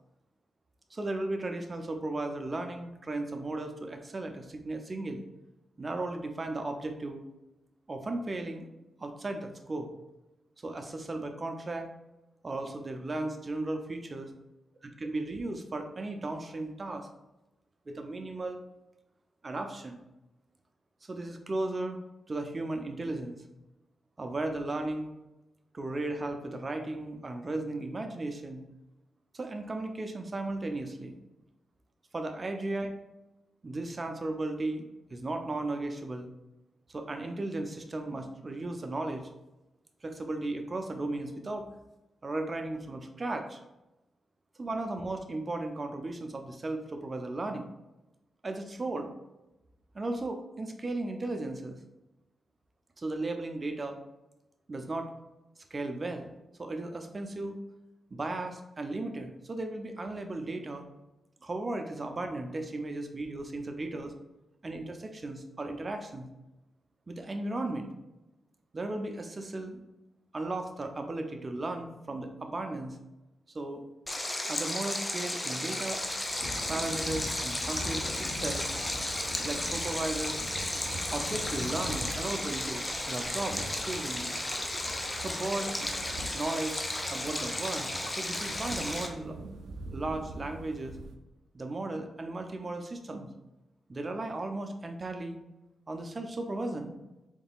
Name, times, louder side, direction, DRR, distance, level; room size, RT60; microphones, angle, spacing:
voice 1, 0.9-5.2 5.8-7.2 7.9-8.7 9.0-9.9 10.6-11.9 12.4-14.3 14.8-17.1 17.9-18.6 19.4-20.0 21.1-22.0 22.3-23.4 24.2-25.1 25.7-28.6 29.3-31.2 32.1-32.9 33.6-36.3 36.9-39.2 40.0-41.7 42.2-43.6 44.6-47.7 48.4-49.1 49.9-51.8 53.0-54.0 54.7-55.1 55.7-56.3 56.6-57.6 58.1-60.8 61.4-64.1 64.6-66.3 67.1-67.9 68.7-69.8 70.3-73.0 73.5-73.8 74.5-76.0 76.7-78.7 79.4-80.4 81.1-84.4 85.2-85.7 86.3-86.8 87.1-89.4 89.9-91.0 91.5-93.3 93.9-95.4 95.9-96.9, right 2 dB, 35° right, 5 dB, 0.5 m, -35 dB
Stream, 74.1-89.1, left 1 dB, 20° left, 0.6 m, -34 dB
sound 1, 75.8-91.1, right 2 dB, 90° right, 0.3 m, -46 dB
sound 2, 76.4-86.5, left 1 dB, 70° left, 0.6 m, -44 dB
3.8 x 3.6 x 2.4 m, 0.97 s
cardioid pair, 75°, 0 cm